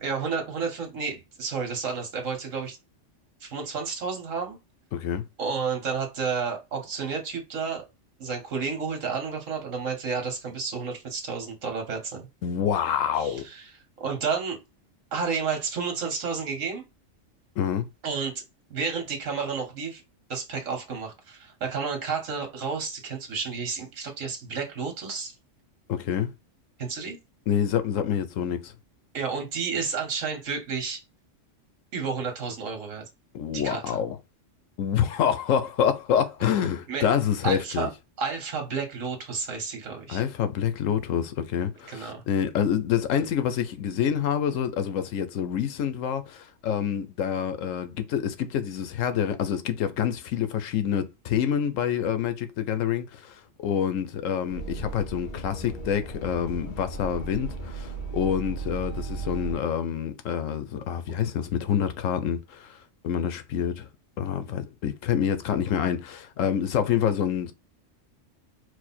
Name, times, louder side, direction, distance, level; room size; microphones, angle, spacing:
voice 1, 0.0-2.8 3.4-4.6 5.4-7.8 8.2-12.3 13.2-13.6 14.0-14.6 15.1-16.8 18.0-18.4 18.7-20.0 20.3-25.3 26.8-27.2 29.1-31.0 31.9-33.0 33.5-34.0 36.9-37.1 37.4-37.9 38.2-40.2 41.9-42.2, right 5 dB, 90° right, 1.7 m, -31 dB
voice 2, 4.9-5.3 12.4-13.5 17.6-17.9 25.9-26.3 27.5-28.7 33.3-34.2 34.8-37.9 40.1-62.8 63.0-63.9 64.2-67.5, left 8 dB, 85° left, 1.0 m, -27 dB
sound 1, 54.5-59.5, right 3 dB, 40° left, 1.1 m, -36 dB
4.7 x 2.2 x 4.2 m
omnidirectional pair, 1.3 m